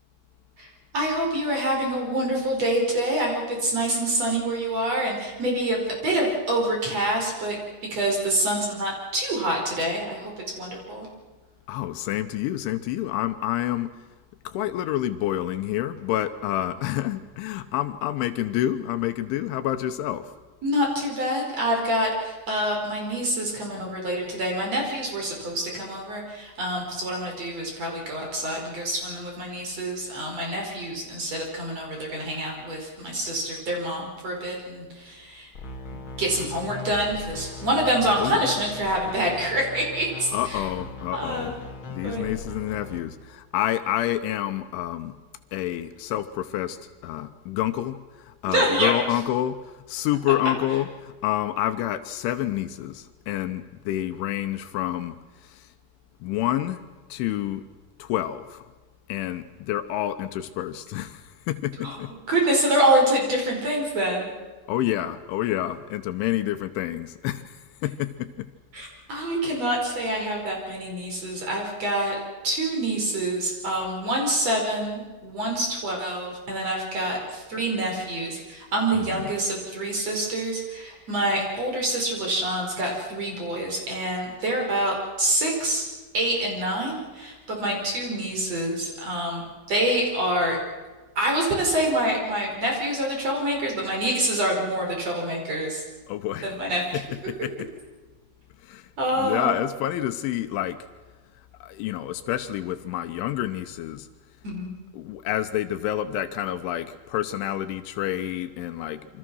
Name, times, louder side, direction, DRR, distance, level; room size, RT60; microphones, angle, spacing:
voice 1, 0.9-7.6 7.9-11.1 16.6-16.7 20.6-35.5 36.2-40.6 41.1-41.6 42.0-42.3 48.5-48.9 61.8-62.0 62.3-64.3 68.7-72.2 72.4-85.8 86.1-89.4 89.7-90.6 91.2-95.8 96.4-97.0 99.0-99.6 104.4-104.7, right 1 dB, 35° right, 0 dB, 5.8 m, -26 dB
voice 2, 11.7-13.9 14.4-20.3 38.2-38.5 40.3-41.6 41.9-45.1 45.5-46.8 47.0-55.2 55.4-55.7 56.2-56.8 57.1-57.6 58.0-58.7 59.1-62.1 64.7-68.5 78.9-79.4 96.1-96.5 96.9-97.0 97.3-97.7 98.6-98.9 99.2-100.8 101.6-104.1 104.9-109.2, left 13 dB, 80° left, 9 dB, 3.2 m, -28 dB
sound 1, 35.5-43.0, left 3 dB, 40° left, 1.9 m, -39 dB
28.0 x 25.0 x 6.3 m, 1.3 s
omnidirectional pair, 5.7 m